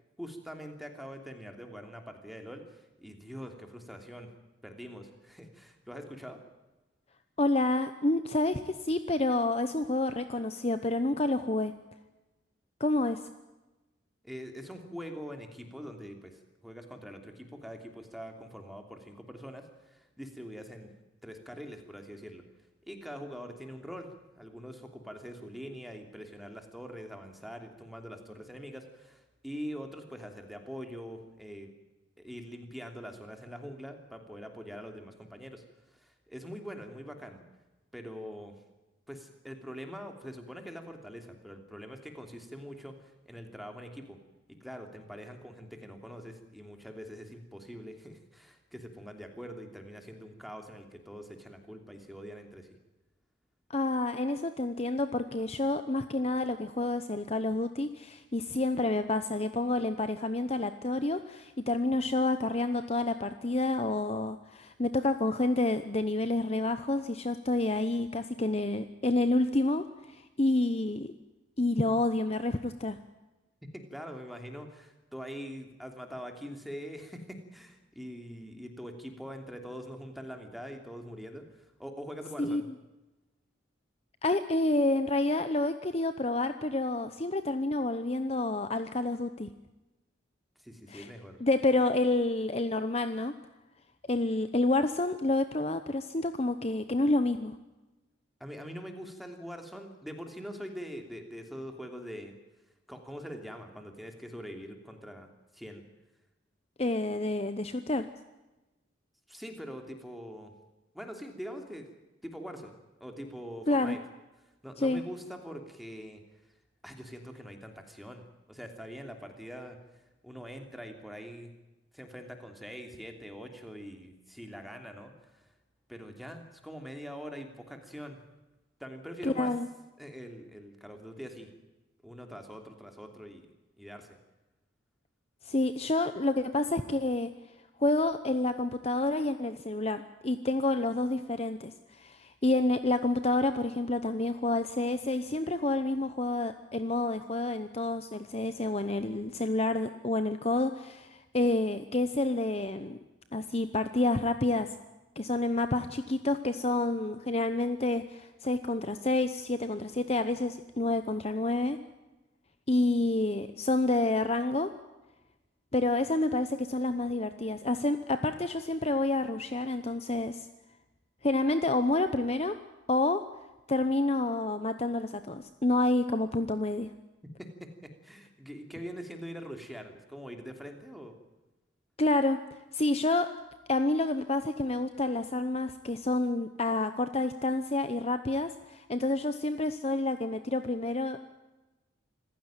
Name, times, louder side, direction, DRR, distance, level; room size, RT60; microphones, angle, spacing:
voice 1, 0.2-4.3 4.6-6.4 14.2-20.9 21.2-22.4 22.9-31.7 32.2-35.6 35.9-37.4 37.9-38.6 39.1-44.2 44.6-52.7 73.7-82.7 90.6-91.4 98.4-102.3 102.9-105.8 109.3-110.5 110.9-111.9 112.2-112.7 113.0-114.0 114.6-116.2 116.8-119.8 120.2-121.5 121.9-125.5 125.9-128.2 128.8-129.5 130.0-131.5 132.0-133.5 133.8-134.2 177.4-181.1, equal, ahead, 4 dB, 2.9 m, -44 dB
voice 2, 7.4-11.7 12.8-13.2 53.7-71.1 71.6-73.0 82.4-82.6 84.2-89.5 90.9-91.1 91.4-93.3 94.1-97.5 106.8-108.1 113.7-114.0 114.8-115.0 129.2-129.7 135.4-137.3 137.8-153.0 153.3-154.7 155.2-161.8 162.7-164.7 165.7-170.5 171.2-172.6 172.9-173.2 173.7-176.9 182.0-182.4 182.7-183.3 183.7-191.3, left 2 dB, 30° left, 10 dB, 0.8 m, -29 dB
26.5 x 15.5 x 9.0 m, 1.1 s
head